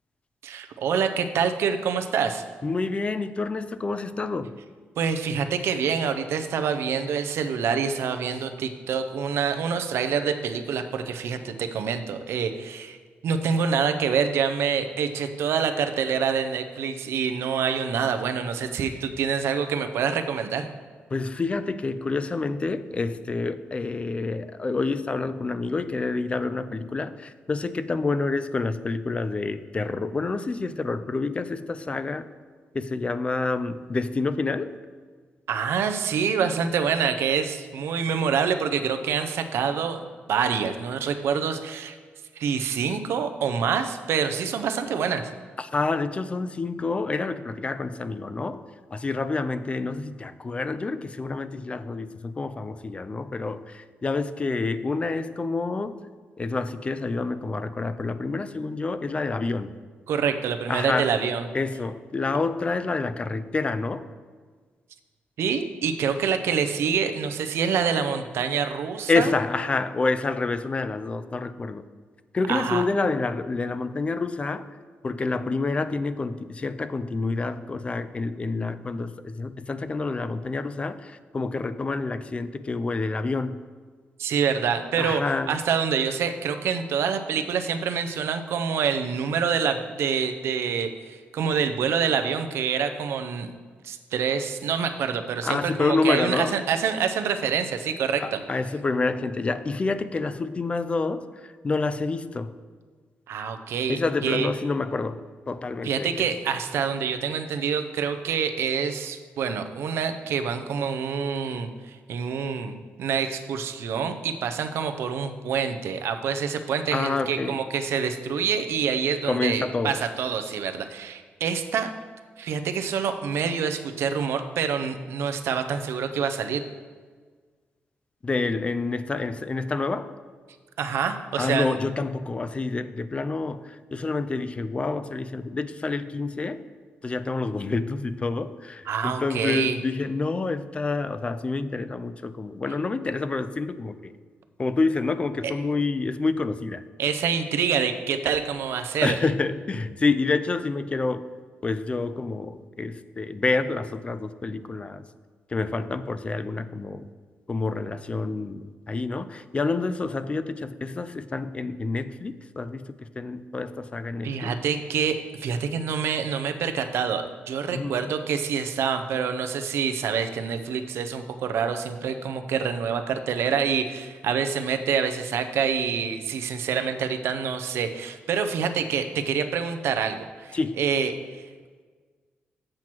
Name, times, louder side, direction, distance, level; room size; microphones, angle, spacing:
voice 1, 0.4-2.4 5.0-13.0 13.2-20.7 35.5-42.0 42.4-45.2 60.1-61.4 65.4-69.3 72.5-72.8 84.2-85.2 85.5-93.5 93.8-98.4 103.3-104.5 105.8-121.9 122.4-126.6 130.8-131.8 138.9-139.8 145.4-145.5 147.0-149.2 164.2-181.4, right 6 dB, 80° right, 0.5 m, -26 dB
voice 2, 2.6-4.5 21.1-32.3 32.7-34.7 45.6-48.6 48.9-56.0 56.4-59.7 60.7-61.1 61.5-64.1 69.1-71.8 72.3-74.7 75.0-83.6 85.0-85.6 95.4-96.6 98.2-102.5 103.9-105.2 105.5-106.2 116.9-117.6 119.2-120.0 128.2-130.1 131.4-136.6 137.0-144.1 144.6-146.8 149.0-151.3 151.6-155.0 155.5-157.1 157.5-164.6 167.7-168.1 180.5-180.8, left 3 dB, 30° left, 0.3 m, -28 dB
7.6 x 5.8 x 4.5 m
cardioid pair, 105°, 4 cm